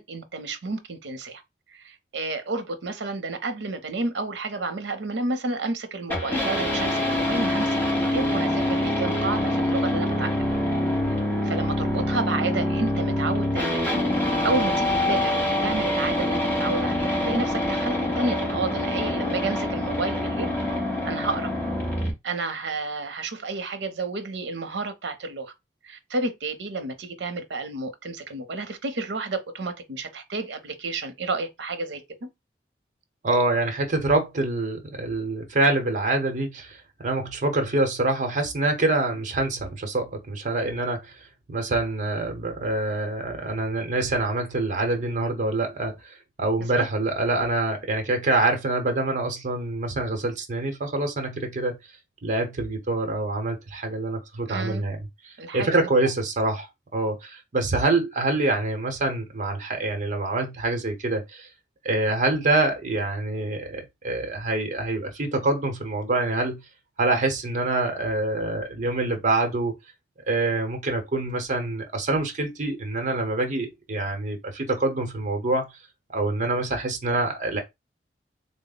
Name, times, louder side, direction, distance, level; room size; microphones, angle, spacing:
voice 1, 0.0-1.4 1.7-10.4 11.4-14.0 14.4-20.5 21.0-21.5 22.2-25.5 25.8-32.3 46.8-46.9 54.5-54.8 55.4-55.9, right 3 dB, 85° right, 0.7 m, -31 dB
guit. noise, 6.1-22.1, left 1 dB, 10° left, 1.0 m, -25 dB
voice 2, 33.2-41.1 41.5-46.0 46.4-51.8 52.2-55.0 55.2-56.7 56.9-61.5 61.8-66.6 67.0-69.7 70.3-75.7 76.1-77.6, right 2 dB, 45° right, 0.8 m, -25 dB
3.5 x 2.1 x 3.9 m
head